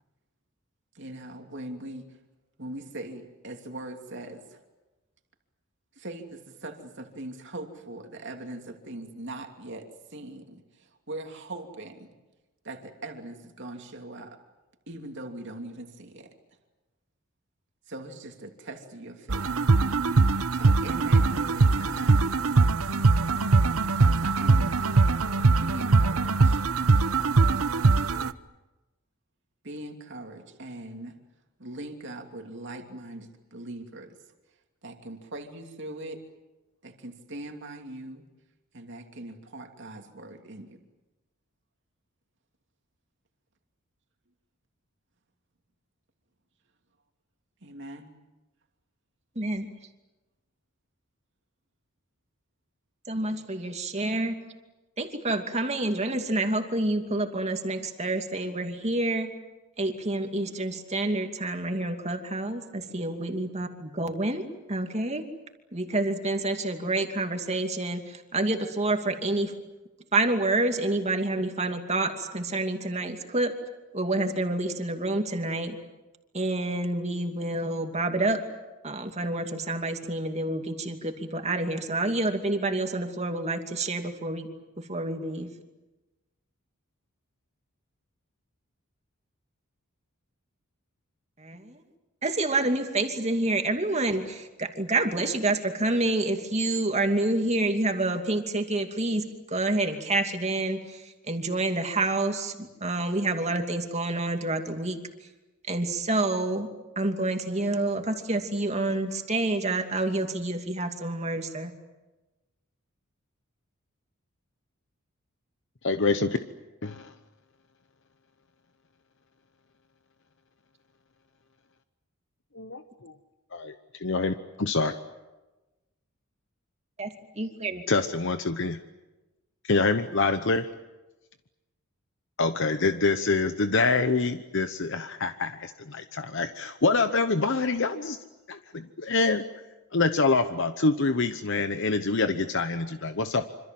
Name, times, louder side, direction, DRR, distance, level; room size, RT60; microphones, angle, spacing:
voice 1, 0.9-2.1 2.6-4.6 6.0-12.1 12.6-14.4 14.9-16.3 17.9-19.5 20.5-22.3 24.0-25.1 25.5-26.6 29.6-31.2 31.6-34.1 34.8-36.2 36.8-38.2 38.7-40.8 47.6-48.2 49.6-49.7 62.5-62.6, right 1 dB, 55° right, 4 dB, 2.9 m, -41 dB
sound 1, 19.3-28.3, right 3 dB, 85° right, 0.9 m, -22 dB
voice 2, 53.1-54.4 55.0-59.3 59.8-65.2 65.7-69.5 70.1-73.5 73.9-75.8 76.3-78.4 78.8-84.5 84.8-85.5 91.4-91.8 92.2-99.2 99.5-105.0 105.7-106.7 107.0-111.7 127.0-127.1 127.4-127.8, right 2 dB, 30° right, 5 dB, 2.6 m, -28 dB
voice 3, 115.8-116.4 116.8-117.1 122.5-123.1 123.5-124.9 127.9-128.8 129.6-130.7 132.4-138.2 138.5-139.4 139.9-143.4, left 3 dB, 60° left, 9 dB, 1.0 m, -26 dB
26.5 x 26.0 x 7.8 m, 1.1 s
head